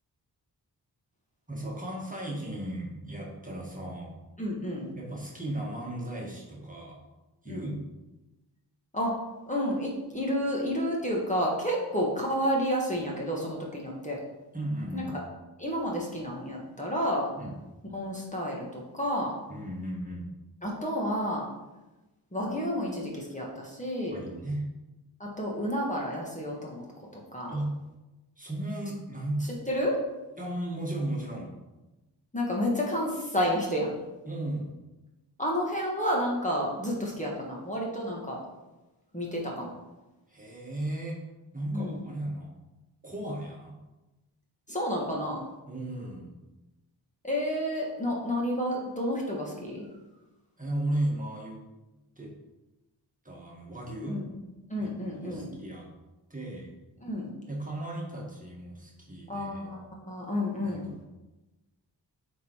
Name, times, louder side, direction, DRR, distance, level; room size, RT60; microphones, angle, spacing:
voice 1, 1.5-4.1 5.0-7.0 7.4-7.8 14.5-15.1 17.4-17.6 19.5-20.3 24.1-24.6 27.5-27.7 28.4-29.5 30.4-31.5 34.3-34.6 40.3-41.2 41.5-42.5 43.0-43.8 45.7-46.3 50.6-51.6 52.2-52.3 53.2-54.2 54.8-54.9 55.2-55.9 56.3-56.7 57.5-59.7 60.6-61.0, right 1 dB, 20° right, -3 dB, 1.7 m, -35 dB
voice 2, 4.4-4.9 7.4-7.7 8.9-9.1 9.5-14.2 14.9-15.0 15.6-17.2 17.8-19.3 20.6-21.5 22.3-24.2 25.2-26.8 27.3-27.5 29.7-30.0 32.3-33.9 35.4-38.4 39.1-39.7 41.7-41.9 44.7-45.4 47.2-49.8 54.1-54.2 54.7-55.5 57.0-57.3 59.3-60.9, equal, 15° left, -3 dB, 1.7 m, -30 dB
7.1 x 4.0 x 4.6 m, 1.0 s
cardioid pair, 65°, 42 cm